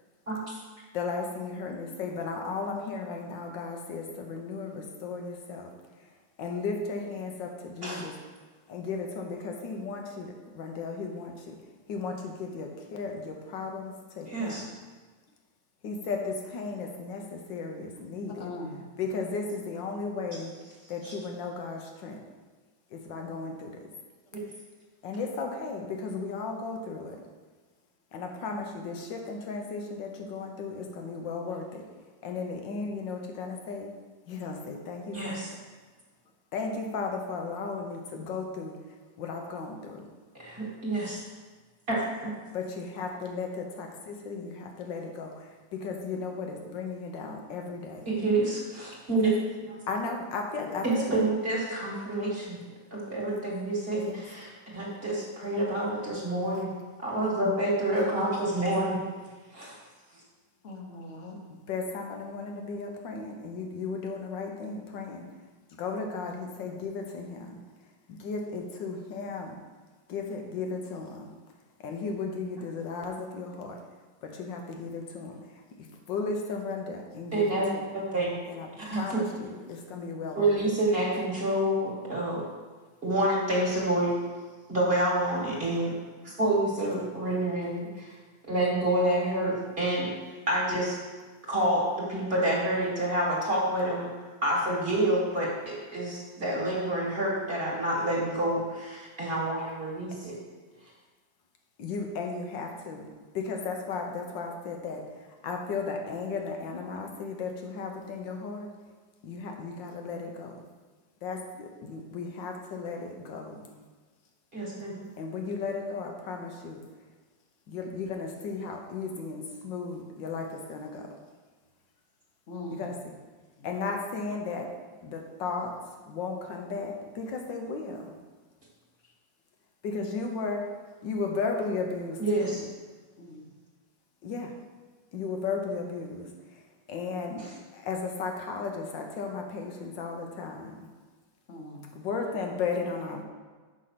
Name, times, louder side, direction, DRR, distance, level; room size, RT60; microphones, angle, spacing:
voice 1, 0.9-5.7 6.0-6.1 6.4-8.1 8.7-11.6 11.9-14.7 15.8-18.5 19.0-20.5 20.9-22.2 22.9-23.7 25.0-27.2 28.1-31.8 32.2-33.9 34.3-35.4 36.5-38.8 39.2-40.1 42.5-48.1 49.9-51.2 54.0-54.2 61.7-65.2 65.8-67.6 68.1-69.6 70.1-71.3 71.8-73.8 74.2-75.6 76.1-77.8 78.5-80.6 86.9-87.0 101.8-108.7 109.2-110.6 111.2-113.7 115.1-116.8 117.7-121.1 122.7-122.9 123.6-124.7 125.0-125.7 126.1-128.2 129.8-130.7 131.0-132.6 134.2-134.5 135.1-140.9 141.9-143.2, left 4 dB, 70° left, 2 dB, 1.7 m, -35 dB
voice 2, 14.3-14.6 35.1-35.5 40.4-41.2 41.9-42.3 48.1-49.3 50.8-52.6 52.9-56.7 57.0-59.0 59.5-59.7 77.3-78.4 78.8-79.2 80.3-82.4 83.0-84.1 84.7-85.9 86.2-88.1 88.5-90.1 90.5-91.0 91.5-94.1 94.4-100.4 114.5-115.0 132.2-132.6, right 1 dB, 30° right, -4 dB, 1.7 m, -28 dB
voice 3, 18.3-18.8 50.6-50.9 58.2-58.6 60.6-61.4 122.5-122.9 123.6-123.7 129.0-129.1 133.2-133.5 141.5-141.9, left 1 dB, 45° left, 1 dB, 1.2 m, -41 dB
6.6 x 5.4 x 5.8 m, 1.4 s
omnidirectional pair, 2.1 m